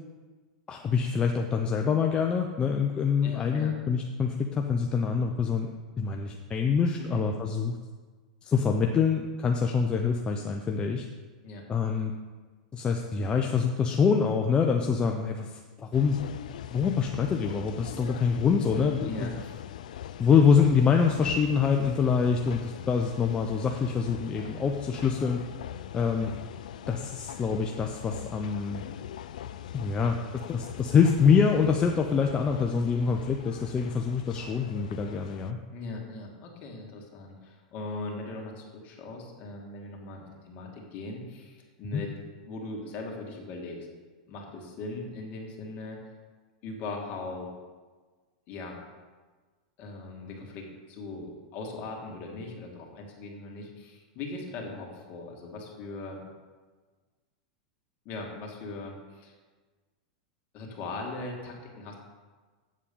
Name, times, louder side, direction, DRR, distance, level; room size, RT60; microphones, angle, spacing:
voice 1, 0.7-5.7 6.0-7.7 8.4-11.1 11.7-12.1 12.7-16.2 16.7-19.3 20.2-25.4 25.9-26.3 26.9-28.8 29.7-30.2 30.5-35.6 41.9-42.0, left 6 dB, 20° left, 2 dB, 0.7 m, -25 dB
voice 2, 3.2-3.8 7.0-7.3 11.4-11.6 19.0-19.6 35.7-42.1 42.5-43.9 44.3-46.0 46.6-47.5 48.5-48.8 49.8-56.2 58.0-59.3 60.5-62.0, left 2 dB, 45° left, 0 dB, 2.3 m, -39 dB
sound 1, 15.9-35.5, left 10 dB, 80° left, 0.4 m, -42 dB
8.4 x 7.4 x 5.5 m, 1.4 s
hypercardioid pair, 120°, 4 cm